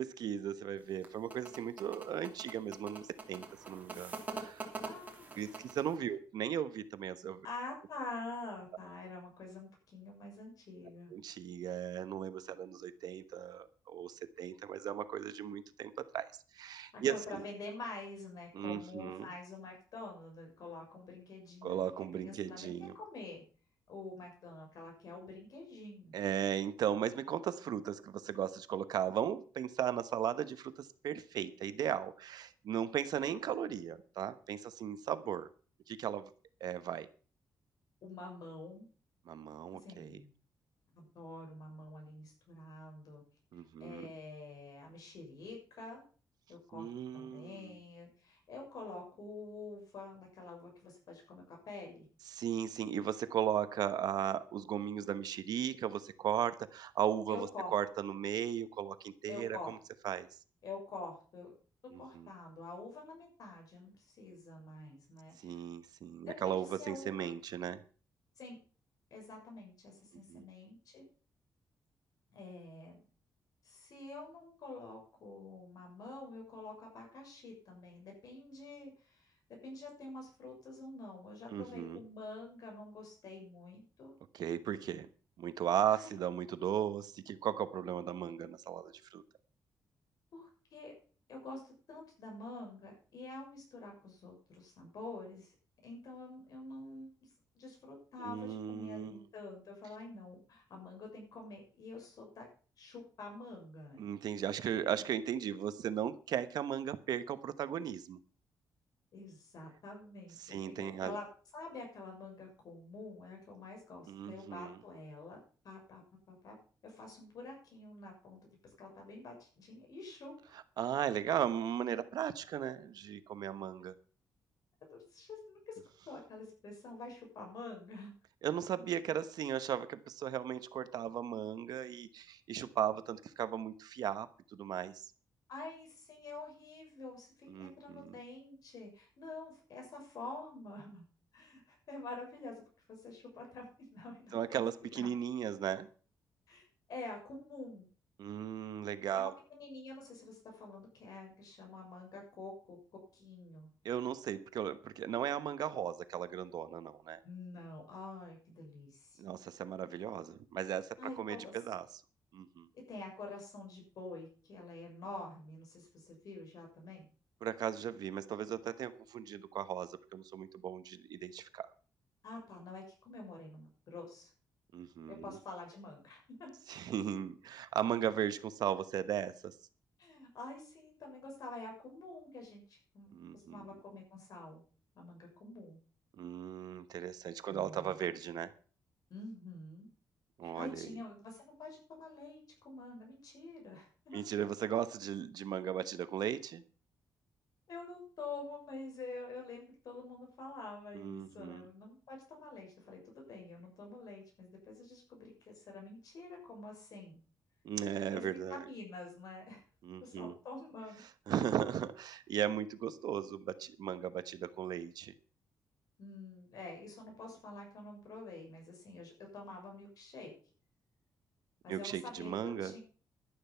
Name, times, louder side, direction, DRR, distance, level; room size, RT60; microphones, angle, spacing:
voice 1, 0.0-4.7 5.4-7.5 11.1-16.3 16.5-17.4 18.5-19.3 21.6-22.9 26.1-35.5 35.9-36.3 36.6-37.1 39.3-40.2 43.5-44.1 46.7-47.7 52.3-59.8 60.0-60.3 61.9-62.3 65.4-67.8 70.3-70.4 81.5-82.0 84.3-85.1 85.4-89.2 98.2-99.2 104.0-108.2 110.4-111.2 114.1-114.8 120.8-123.9 128.4-135.1 137.5-138.1 144.3-145.9 148.2-149.3 153.8-157.2 159.2-161.9 162.3-162.7 167.4-171.7 174.7-175.4 176.7-179.5 183.1-183.6 186.2-188.5 190.4-190.9 194.1-196.6 200.9-201.7 207.6-208.7 209.8-210.3 211.3-215.1 221.7-222.7, right 9 dB, 75° right, 13 dB, 1.0 m, -37 dB
sound 1, 0.8-6.0, right 3 dB, 25° right, 2.8 m, -45 dB
voice 2, 4.8-5.5 7.4-11.1 16.9-23.4 23.9-26.1 38.0-38.9 39.7-40.3 40.9-43.2 43.8-46.0 46.5-52.1 57.3-57.7 59.3-59.7 60.6-61.5 62.0-65.6 66.3-67.3 68.4-68.6 69.1-71.1 72.3-73.0 73.6-79.4 79.6-84.2 85.9-86.1 90.3-90.9 91.3-95.5 95.8-97.1 97.5-102.5 102.8-104.0 109.1-111.3 111.5-115.4 115.6-116.0 116.3-116.6 116.8-120.3 124.9-125.8 126.1-128.1 135.5-141.0 141.3-142.6 142.9-145.1 146.5-147.9 149.1-152.8 153.1-153.7 157.2-159.2 161.0-161.5 162.7-167.1 172.2-174.3 175.1-176.5 180.0-184.6 184.9-185.8 187.5-187.9 189.1-189.9 190.4-194.2 197.7-207.2 208.1-209.6 210.0-211.0 216.0-220.3 221.6-222.8, left 2 dB, 65° left, 2 dB, 6.6 m, -48 dB
12.0 x 10.5 x 5.7 m, 0.39 s
cardioid pair, 140°, 7 cm